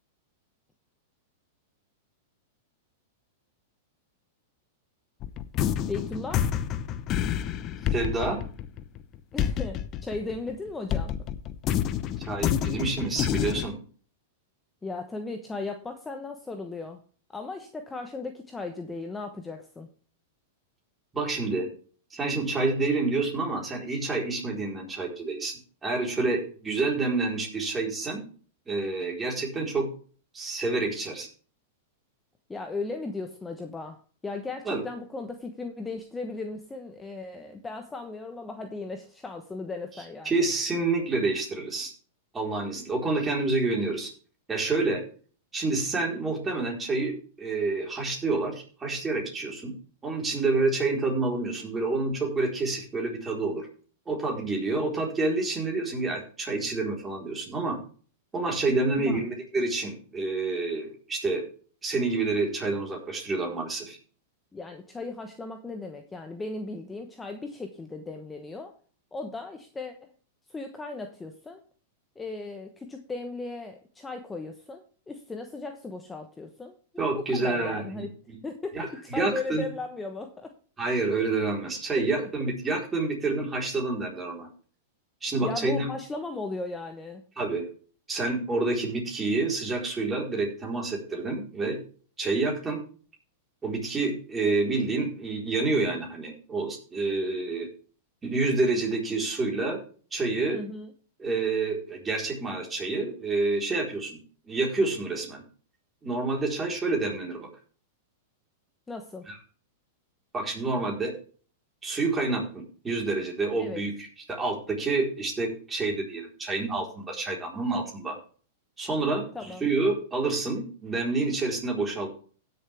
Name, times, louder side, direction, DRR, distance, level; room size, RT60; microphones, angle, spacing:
sound 1, 5.2-10.5 10.9-13.7, left 10 dB, 35° left, 0.8 m, -28 dB
voice 1, 5.9-6.5 9.3-11.1 14.8-17.0 17.3-19.9 32.5-40.3 59.0-59.2 64.5-68.7 69.1-70.1 70.5-71.6 72.1-76.8 77.2-78.1 78.4-78.7 79.0-80.5 81.9-82.3 85.4-87.2 100.5-100.9 108.9-109.3 113.5-113.8 119.3-119.7, left 3 dB, 10° left, 5 dB, 1.1 m, -36 dB
voice 2, 7.9-8.4 12.2-13.8 21.1-21.7 22.1-25.5 25.8-28.2 28.7-29.9 30.3-31.3 34.7-34.8 40.2-41.9 42.3-44.1 44.5-45.0 45.5-49.7 50.0-53.7 54.1-57.8 58.3-61.4 61.8-64.0 77.0-78.4 78.7-79.6 80.8-84.5 85.2-85.9 87.4-87.7 88.1-91.8 92.2-92.8 93.6-97.7 98.2-99.8 100.1-100.6 101.2-104.2 104.5-105.4 106.0-107.5 109.3-109.4 110.3-111.1 111.8-118.2 118.8-119.3 119.6-122.1, right 3 dB, 15° right, -1 dB, 4.1 m, -28 dB
16.5 x 6.9 x 3.5 m, 0.41 s
hypercardioid pair, 135°, 0 cm